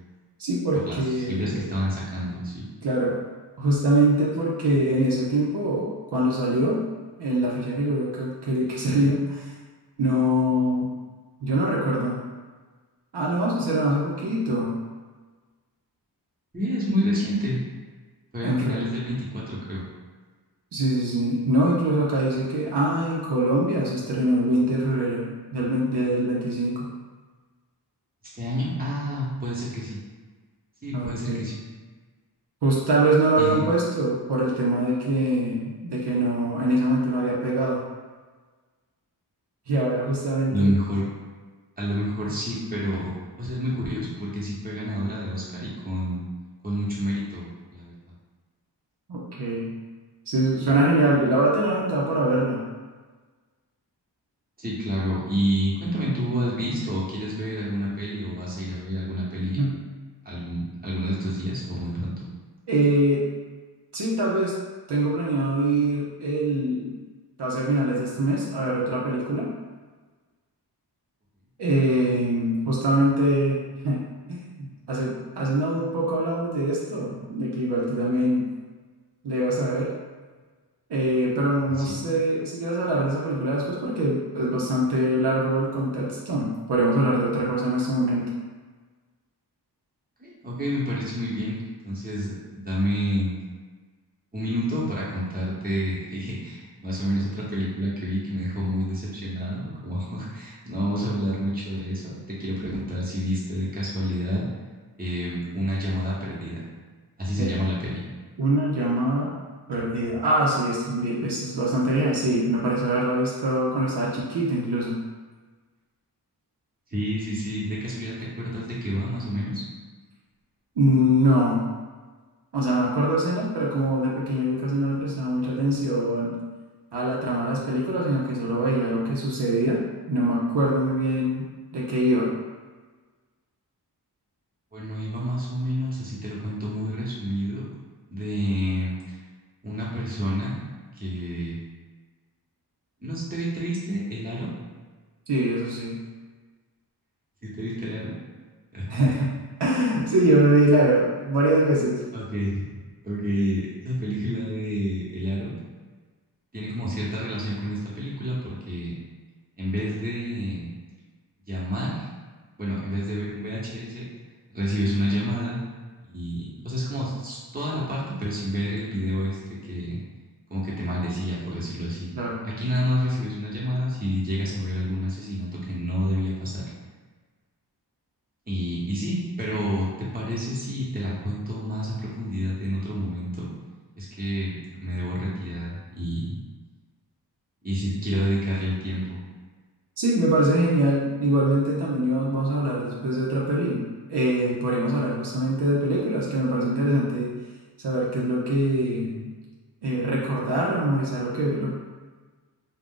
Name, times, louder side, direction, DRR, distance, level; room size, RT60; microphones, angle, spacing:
voice 1, 0.4-1.7 2.8-3.2 3.6-6.8 7.2-9.5 10.0-10.9 11.4-12.2 13.1-14.8 18.4-18.8 20.7-26.9 30.9-31.4 32.6-37.8 39.7-40.7 42.3-42.4 49.1-49.7 50.3-52.6 59.6-59.8 62.7-63.3 63.9-64.5 64.9-66.9 67.4-69.5 71.6-78.5 79.2-79.9 80.9-88.3 107.4-107.5 108.4-109.4 109.7-115.0 120.8-121.6 122.5-126.4 126.9-129.8 130.1-132.3 145.3-146.0 148.9-149.3 149.6-152.0 172.1-172.4 190.0-197.3 197.8-199.3 199.8-201.7, right 1 dB, 70° right, -4 dB, 0.6 m, -23 dB
voice 2, 1.3-2.7 16.5-17.6 18.3-19.9 28.3-30.0 30.8-31.6 33.4-33.6 40.5-41.1 41.8-46.2 46.6-47.9 54.6-59.7 60.2-62.3 81.9-82.0 90.2-93.3 94.3-104.5 105.0-106.6 107.2-108.0 116.9-119.6 134.7-137.7 138.1-139.1 139.6-140.6 141.0-141.6 143.0-144.5 147.4-148.1 148.7-148.9 152.1-152.6 153.0-155.5 156.5-158.9 159.6-160.7 161.5-162.1 162.6-164.0 164.5-165.6 166.1-170.0 170.5-172.1 172.4-176.6 178.5-179.9 180.1-183.5 184.0-186.4 187.6-189.2, equal, 20° right, -6 dB, 0.9 m, -29 dB
2.4 x 2.1 x 3.6 m, 1.4 s
wide cardioid pair, 70°, 42 cm